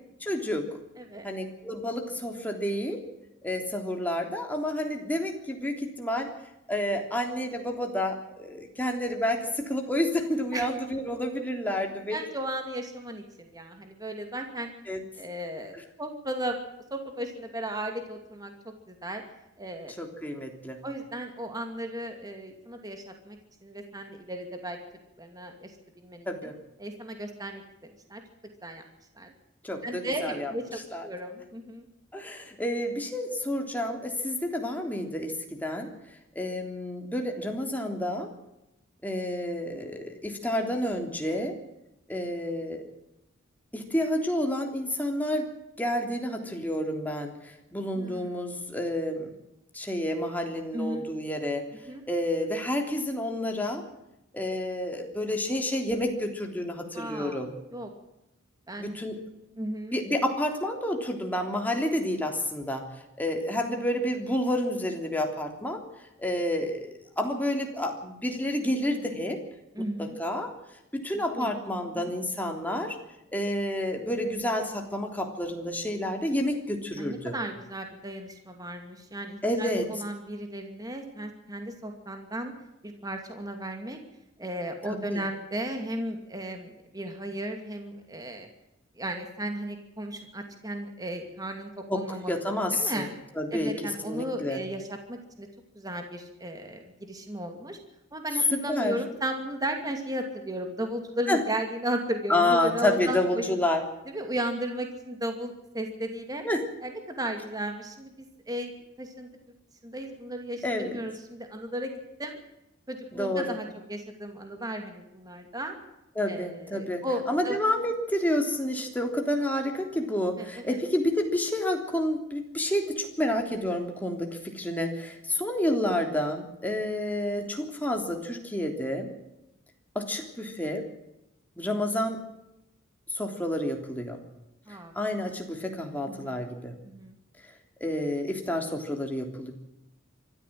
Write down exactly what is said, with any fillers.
çocuk. Evet. Hani, kalabalık sofra değil, eee, sahurlarda ama, hani, demek ki büyük ihtimal, eee, anneyle baba da, eee, kendileri belki sıkılıp o yüzden de uyandırıyor olabilirlerdi Bence o beni. anı yaşaman için ya. Hani, böyle, zaten, Evet. eee, sofrada sofra başında bera ailece oturmak çok güzel. Eee, Çok kıymetli. o yüzden o anları, eee, sana da yaşatmak için ve sen de ileride belki çocuklarına yaşatabilmen için, Tabii. eee, sana göstermek istemişler. Çok da güzel yapmışlar. Çok Ben da de güzel yapmaya yapmışlar. çalışıyorum. Hı hı. Eee, bir şey soracağım. E, sizde de var mıydı eskiden? Emm, böyle, Ramazan'da, eee, iftardan önce, eee, ihtiyacı olan insanlar geldiğini hatırlıyorum ben Hıı. bulunduğumuz, emm, şeye, mahallenin Hı hı. olduğu yere, Hı hı. eee, ve herkesin onlara, eee, böyle, şey şey yemek götürdüğünü A! hatırlıyorum. Yok. Ben Bütün Hı hı. bir bir apartmanda oturdum ben, mahalle de değil aslında. Eee, hem de böyle bir bulvarın üzerinde bir apartman. Eee, ama böyle a birileri gelirdi hep Hı hı. mutlaka. Bütün apartmandan insanlar, eee, böyle güzel saklama kaplarında, şeylerde yemek A, ne kadar götürürdü. güzel bir dayanışma varmış. Yani, ihtiyacı Evet. olan birilerine sen kendi sofrandan bir parça ona vermek, eee, o Tabii. dönemde hem, emm, bir hayır hem, eee, yani, sen, hani, komşun açken, eee, karnın tok Tok olmamalı, değil mi? yatamazsın. Tabii, Evet, yani, onu, eee, kesinlikle. yaşatmak için de çok güzel bir, eee, girişim olmuş ama ben hatırlamıyorum. Süper. Sen bunu derken şeyi hatırlıyorum, davulcuların Heh. geldiğini hatırlıyorum. Böyle, A! Tabii, Ramazan başı davulcular. değil mi, uyandırmak için davul sesleriyle. Ya, ne kadar güzelmiş. Şimdi biz, eee, taşındık, yurt dışındayız, bunları yaşayamıyoruz. Evet. Şimdi anılara gittim. Çocukluğumda daha Doğru. çok yaşadığım anılar, hani, bunlar da. Tabii, Eee, tabii o ama dav devam ettiriyorsun işte, o kadar harika ki bu. E E, evet. peki bir de bir şey ha konu bi bir şey de çok merak ediyorum bu konudaki fikrini. Son yıllarda, eee, çok fazla Türkiye'de açık büfe Ramazan sofraları yapılıyor. A! Aynı açık büfe Hı hı. kahvaltılar gibi. Hı hı. Eee, iftar sofraları yapılı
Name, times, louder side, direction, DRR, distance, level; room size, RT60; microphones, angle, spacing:
voice 1, 0.2-0.7 1.2-3.0 3.4-6.3 6.7-12.2 14.9-15.0 20.0-20.8 26.2-26.5 29.6-30.5 30.9-31.1 32.1-35.9 36.3-38.3 39.0-41.5 42.1-42.8 43.7-45.5 45.8-49.3 49.7-51.7 52.1-53.8 54.3-57.5 58.8-59.2 59.9-65.8 66.2-69.4 70.0-70.5 70.9-73.0 73.3-77.3 79.4-79.9 85.1-85.2 91.9-93.1 93.3-94.6 98.5-99.0 101.3-101.4 102.3-103.8 106.4-106.6 110.6-111.0 113.1-113.6 116.1-129.1 129.9-130.8 131.6-132.2 133.1-134.2 134.7-136.7 137.8-139.5, left 1 dB, 10° left, 2 dB, 3.4 m, -29 dB
voice 2, 1.0-1.3 10.5-10.6 12.1-14.7 15.2-16.6 16.9-19.2 19.6-19.9 20.8-24.8 25.2-25.7 26.0-26.3 26.8-28.2 28.6-28.8 29.2-29.3 29.8-31.8 47.9-48.4 50.7-51.1 51.9-52.0 56.9-57.4 57.7-57.9 58.7-59.0 59.6-60.0 69.8-70.2 71.1-71.5 71.9-72.1 77.0-82.5 82.8-84.0 84.4-88.5 89.0-92.3 92.7-93.1 93.5-95.5 95.7-97.8 98.1-103.6 104.1-106.4 106.8-108.1 108.5-108.7 109.0-109.3 109.8-112.4 112.9-115.7 116.3-117.7 120.4-120.8 134.7-134.9 136.1-136.4 136.8-137.1, right 1 dB, 20° right, 5 dB, 2.5 m, -35 dB
24.5 x 13.5 x 7.7 m, 0.88 s
head